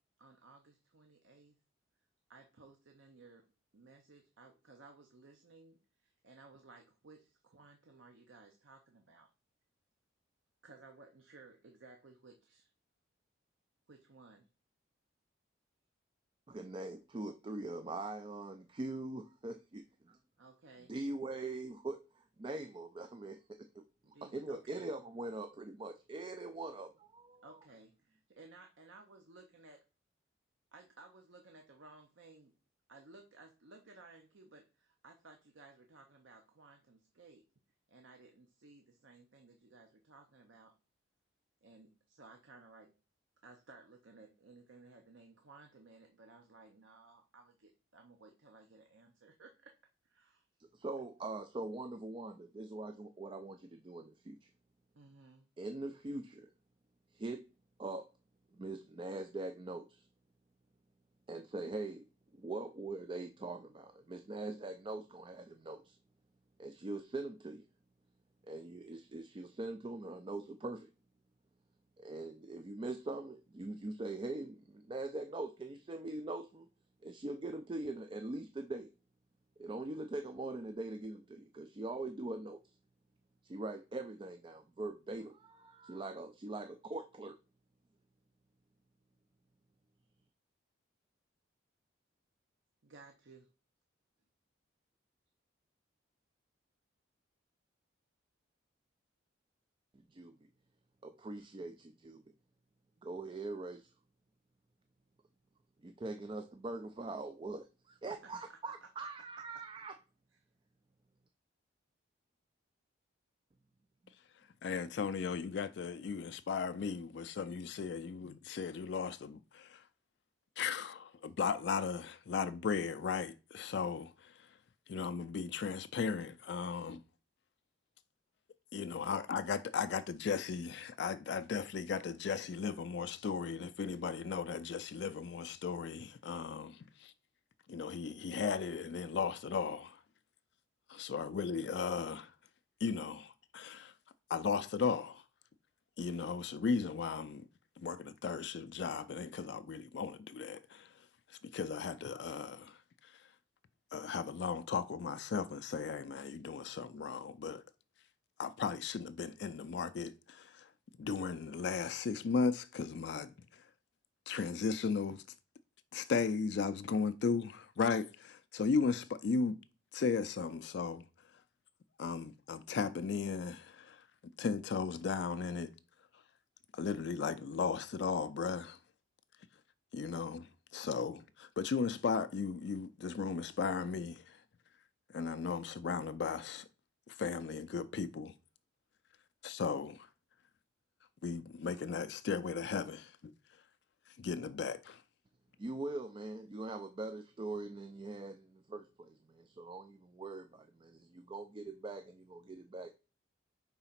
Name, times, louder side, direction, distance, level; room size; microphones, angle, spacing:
voice 1, 0.2-1.6 2.3-9.3 10.6-12.7 13.9-14.5 20.4-20.9 24.0-24.9 27.4-29.8 30.7-32.6 32.9-37.5 37.9-40.8 41.6-42.9 43.4-49.8 50.0-50.5 54.9-55.5 92.8-93.5 108.1-108.9 109.4-109.6, right 3 dB, 75° right, 0.8 m, -58 dB
voice 2, 16.5-20.2 20.9-23.8 24.2-27.4 50.7-54.5 55.6-56.5 57.1-57.5 57.8-58.1 58.5-60.1 61.3-62.1 62.3-66.0 66.6-67.6 68.4-70.9 72.0-76.7 77.0-78.9 79.6-82.6 83.4-87.4 100.1-100.4 101.0-102.2 103.0-103.9 105.8-109.9 195.6-202.9, right 2 dB, 25° right, 0.3 m, -42 dB
voice 3, 114.6-119.8 120.6-124.5 124.9-127.0 128.7-137.1 137.7-140.0 140.9-142.3 142.8-143.9 144.3-145.2 146.0-147.5 147.8-151.0 151.3-153.2 153.9-157.6 158.4-160.7 161.0-163.6 164.3-165.2 165.9-169.6 169.9-171.0 172.0-174.0 174.4-175.7 176.7-178.8 179.9-184.4 185.1-186.7 187.1-188.3 189.4-190.1 191.2-193.2 194.2-195.0, left 5 dB, 60° left, 0.3 m, -36 dB
4.8 x 3.9 x 5.7 m
head